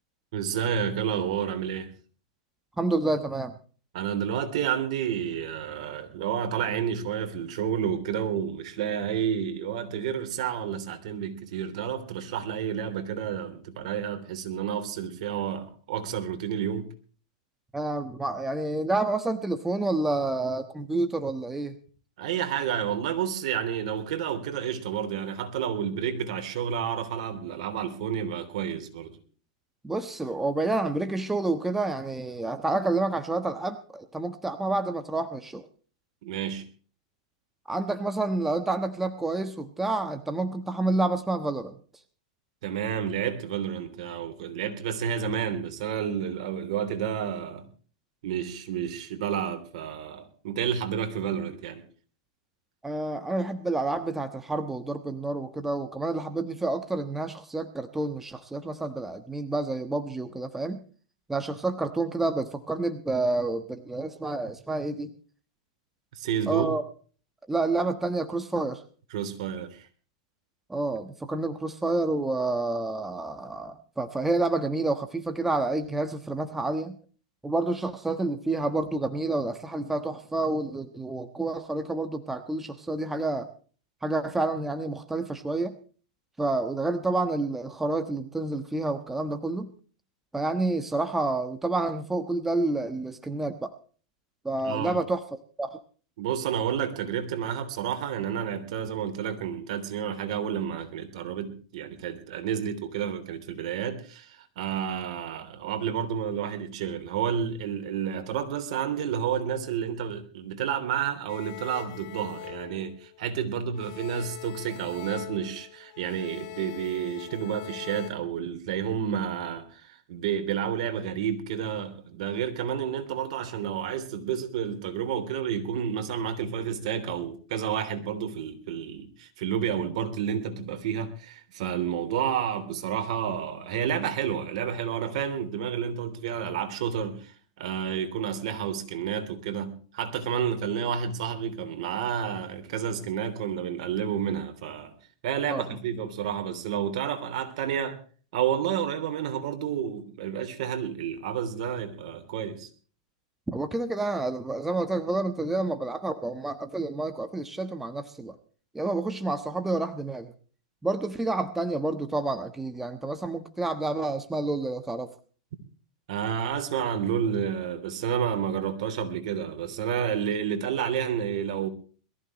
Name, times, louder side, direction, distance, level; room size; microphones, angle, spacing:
voice 1, 0.3-1.9 3.9-16.9 22.2-29.2 36.2-36.6 42.6-47.7 48.2-51.8 66.1-66.7 69.1-69.9 94.6-95.0 96.2-144.9 145.2-148.0 148.3-152.7 166.1-171.7, right 8 dB, 65° right, 3.2 m, -30 dB
voice 2, 2.8-3.5 17.7-21.8 29.8-35.7 37.7-41.7 52.8-60.8 61.3-65.1 66.5-66.8 67.5-68.8 70.7-77.0 77.4-83.5 84.0-85.7 86.4-89.7 90.3-93.7 94.4-95.2 95.6-95.8 145.5-145.6 153.5-158.3 158.7-160.3 160.8-165.1, right 2 dB, 5° right, 1.3 m, -29 dB
sound 1, 111.3-113.4 113.7-118.1, left 16 dB, 50° left, 1.5 m, -42 dB
22.0 x 14.5 x 3.1 m
supercardioid pair, 135°, 4 cm